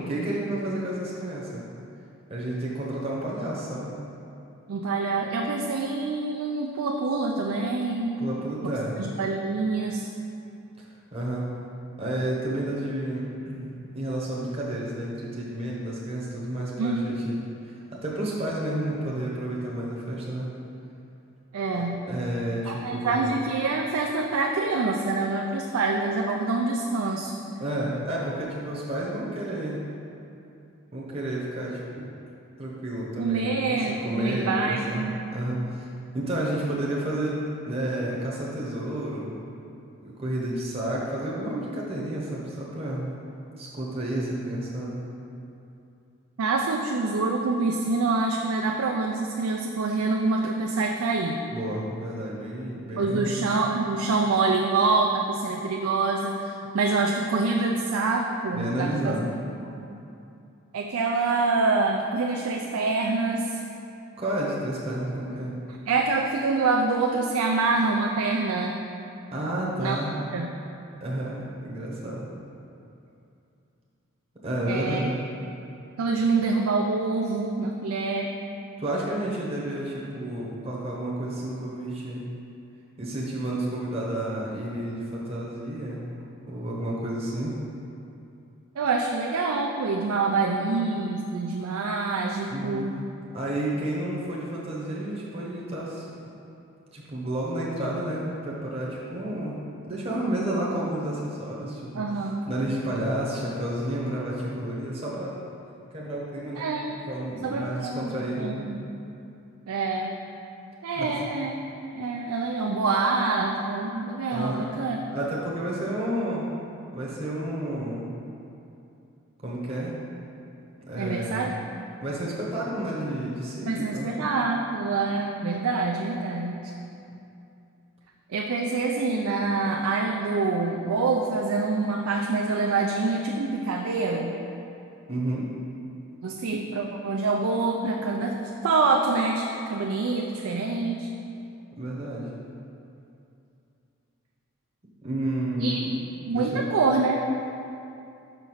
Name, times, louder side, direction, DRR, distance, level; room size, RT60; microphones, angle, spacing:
voice 1, 0.1-1.6 2.3-4.0 8.2-8.9 10.8-10.9 11.1-11.4 12.0-13.7 13.9-17.4 17.7-20.5 21.7-23.3 27.6-29.8 30.9-32.1 32.6-35.1 35.3-35.9 36.1-39.3 40.0-43.1 43.6-45.0 51.5-53.5 58.5-59.3 64.2-65.5 69.3-70.1 71.0-72.3 74.4-75.2 78.8-82.3 83.0-86.0 86.5-87.5 92.5-92.9 93.3-96.1 96.9-99.6 99.9-105.4 105.9-106.7 107.1-108.5 111.0-111.1 114.3-114.7 115.1-116.5 116.9-118.1 119.4-120.0 120.9-121.5 122.0-124.1 135.1-135.5 141.7-142.3 145.0-145.9 146.2-146.8, right 1 dB, 25° right, -5 dB, 0.8 m, -31 dB
voice 2, 4.7-8.2 8.6-10.1 16.8-17.1 21.5-22.0 22.7-27.4 33.2-35.2 46.4-51.4 53.0-59.2 59.6-60.0 60.7-63.6 65.9-68.7 69.8-70.0 70.3-70.5 74.7-75.1 76.0-78.3 88.8-92.9 101.9-102.5 106.6-107.0 107.4-108.8 109.7-110.1 110.8-111.6 111.8-115.0 121.0-121.5 123.7-126.7 128.3-134.3 136.2-138.4 138.6-141.1 145.6-145.8 146.3-147.2, right 3 dB, 85° right, 1 dB, 0.4 m, -26 dB
5.8 x 4.6 x 5.6 m, 2.7 s
head